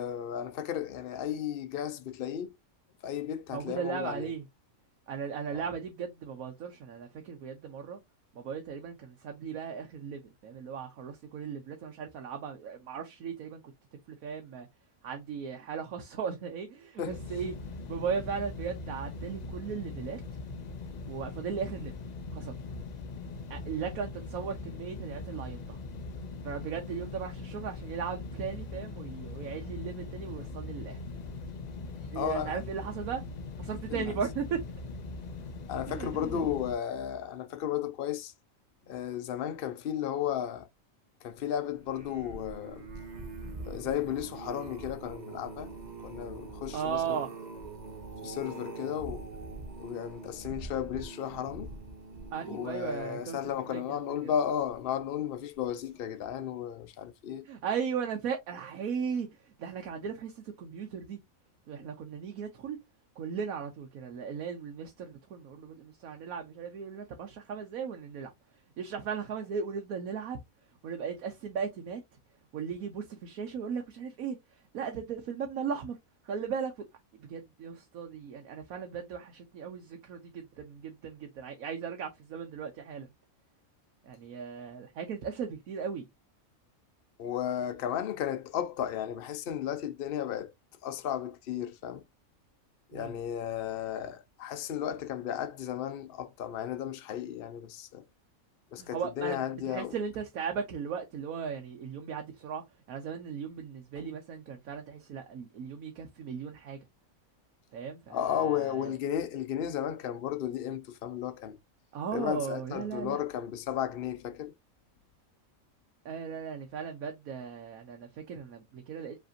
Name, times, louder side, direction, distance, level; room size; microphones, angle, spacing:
voice 1, 0.0-2.5 3.0-4.3 5.5-5.7 17.0-17.2 32.1-32.6 33.9-34.1 35.7-38.3 38.9-40.7 41.2-42.9 43.7-45.7 46.0-47.2 48.2-49.2 49.8-51.7 52.5-57.4 87.2-90.5 90.8-92.0 92.9-98.0 98.7-100.0 108.1-111.6 112.1-114.5, left 10 dB, 50° left, 0.8 m, -34 dB
voice 2, 3.5-4.4 5.1-8.0 8.3-13.6 14.1-14.7 15.0-17.5 17.9-20.2 21.1-21.9 22.3-22.5 23.5-25.8 26.4-31.0 32.0-33.2 33.6-34.6 35.9-36.4 46.7-47.3 52.3-53.4 53.7-54.3 57.4-61.2 61.7-62.8 63.2-68.3 68.8-70.4 70.8-72.0 72.5-74.4 74.7-76.0 76.2-76.7 77.2-83.1 84.0-86.1 92.9-93.1 98.8-106.8 107.7-109.0 111.9-113.2 116.0-119.2, right 6 dB, 85° right, 1.2 m, -37 dB
sound 1, 17.1-36.7, left 3 dB, 75° left, 0.4 m, -41 dB
sound 2, 41.8-55.1 55.6-56.0 56.2-56.3, right 3 dB, 35° right, 1.0 m, -44 dB
5.1 x 3.4 x 2.6 m
omnidirectional pair, 1.4 m